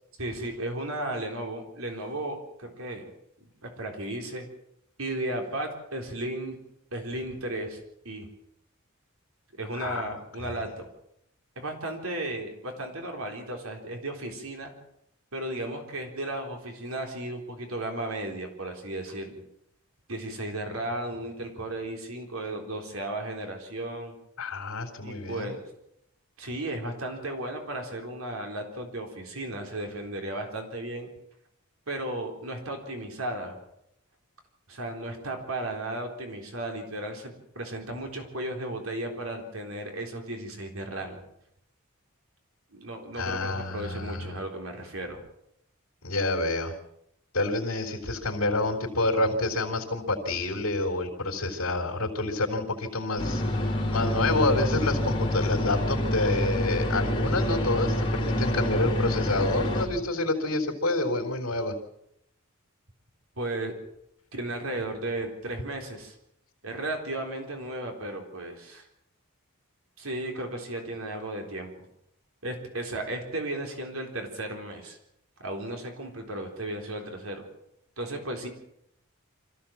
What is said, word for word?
Sí, sí, es una Lenovo. Lenovo, creo que, espera, aquí dice IdeaPad Slim, Slim tres i. Es Ah, una, una ok. laptop. Es bastante, bastante normalita, o sea, es, es de oficina, pero digamos que es de las oficinas así un poquito gama media, por así decirlo. Dieciséis de RAM, un Intel Core i cinco de do- doceava generación. Ah, está muy Y bien. pues, sí, es bastante bueno para hacer una laptop de oficina, se defendería bastante bien, pero no está optimizada. O sea, no está para nada optimizada. Literal, se presentan muchos cuellos de botella para tener esos dieciséis de RAM. No, no creo que los aproveche mucho, es a lo que me Ah, refiero. ya veo. Tal vez necesites cambiar a un tipo de RAM que sea más compatible o el procesador, actualizarlo un poquito más, más nuevo. A veces las computadoras, las laptops, te, algunas, no todas, te permiten cambiar el procesador. ¿No has visto si la tuya se puede o es muy nueva? Pues tiene alrededor de tres meses. Es relativamente nueva, pero pues sí, creo que sí ya tiene algo de tiempo. Este, o sea, este viene siendo el tercer mes. Aún no se cumple, pero este viene siendo el tercero. Entonces, pues sí.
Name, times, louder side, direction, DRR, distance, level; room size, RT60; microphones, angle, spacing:
voice 1, 0.2-3.0 3.4-4.5 5.0-6.6 6.9-7.8 8.0-8.3 9.6-10.9 11.6-14.7 15.3-19.4 20.1-24.1 25.0-25.7 26.4-31.1 31.9-33.6 34.7-41.2 42.7-45.2 63.4-63.7 64.3-66.2 66.6-68.8 70.0-71.8 72.4-75.0 75.4-77.4 78.0-78.5, right 1 dB, 75° right, 3 dB, 3.9 m, -35 dB
voice 2, 9.8-10.5 24.4-25.5 43.1-44.3 46.0-46.7 47.3-61.7, left 2 dB, 75° left, -2 dB, 3.6 m, -28 dB
sound 1, 53.2-59.9, left 1 dB, 25° left, 3.4 m, -27 dB
25.5 x 15.0 x 7.5 m, 0.79 s
head